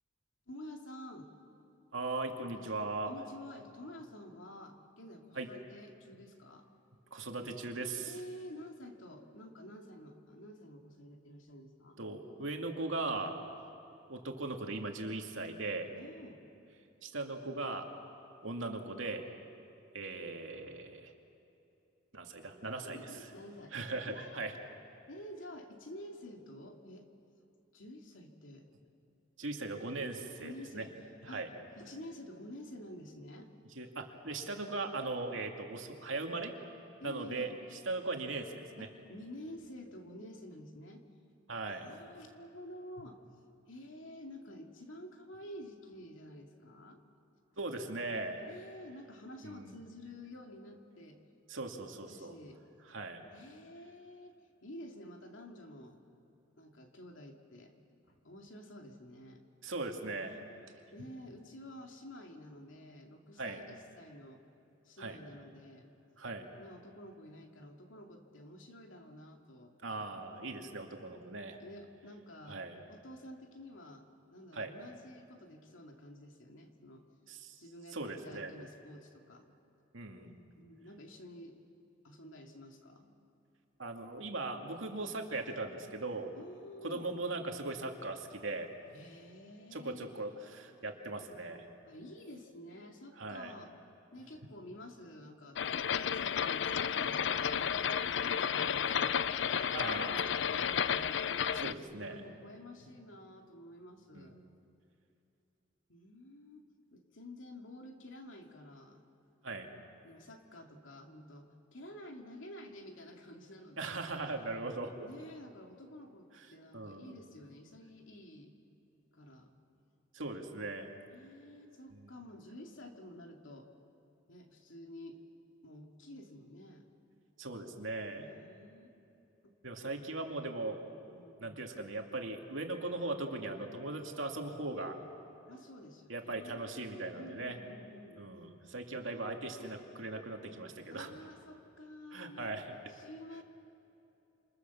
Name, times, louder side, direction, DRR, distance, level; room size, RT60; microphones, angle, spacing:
voice 1, 0.5-1.3 2.5-2.7 3.0-6.7 8.0-12.0 15.9-16.4 22.8-23.7 24.1-24.8 25.1-27.1 27.7-28.7 30.4-30.9 31.3-31.4 31.8-33.5 37.0-37.5 38.8-41.0 41.7-43.2 43.7-47.0 48.4-51.2 52.1-52.6 53.3-54.3 54.6-56.0 56.6-57.7 58.1-59.4 60.9-64.4 64.8-65.9 66.6-69.7 71.5-72.6 72.9-74.1 74.3-77.0 77.6-79.5 80.6-81.6 82.0-83.1 86.3-87.1 88.9-90.1 91.9-93.7 94.1-97.7 98.1-99.6 100.1-101.1 101.6-104.4 105.9-106.6 106.9-109.0 110.0-114.0 115.0-118.5 119.1-119.5 121.1-123.7 124.3-125.2 125.6-126.9 128.1-128.9 129.4-129.5 131.1-131.7 135.5-136.7 137.2-138.2 140.9-142.5 142.9-143.4, left 1 dB, 80° left, 3 dB, 2.5 m, -50 dB
voice 2, 1.9-3.1 5.4-5.5 7.1-8.1 12.0-13.4 14.1-15.9 17.0-17.9 18.4-19.3 19.9-21.1 22.1-23.0 23.7-24.5 29.4-30.8 31.2-31.5 33.8-36.5 37.0-37.5 37.9-38.9 41.5-41.9 47.6-48.5 49.4-49.8 51.5-52.3 52.9-53.2 59.6-60.4 63.4-63.6 65.0-65.2 66.2-66.5 69.8-71.6 72.5-72.7 74.5-74.7 77.3-77.6 77.9-78.5 79.9-80.4 83.8-86.3 86.8-88.7 89.7-91.7 93.2-93.5 99.7-100.4 101.5-102.2 104.1-104.3 109.4-109.7 113.8-115.1 116.4-116.5 116.7-117.1 120.1-120.9 122.0-122.1 127.4-128.3 129.6-130.8 131.4-135.0 136.1-137.6 138.2-141.1 142.1-142.7, right 2 dB, 85° right, 3 dB, 2.4 m, -39 dB
sound 1, 95.6-101.7, left 7 dB, 65° left, 0.5 m, -32 dB
27.5 x 26.5 x 7.1 m, 2.9 s
head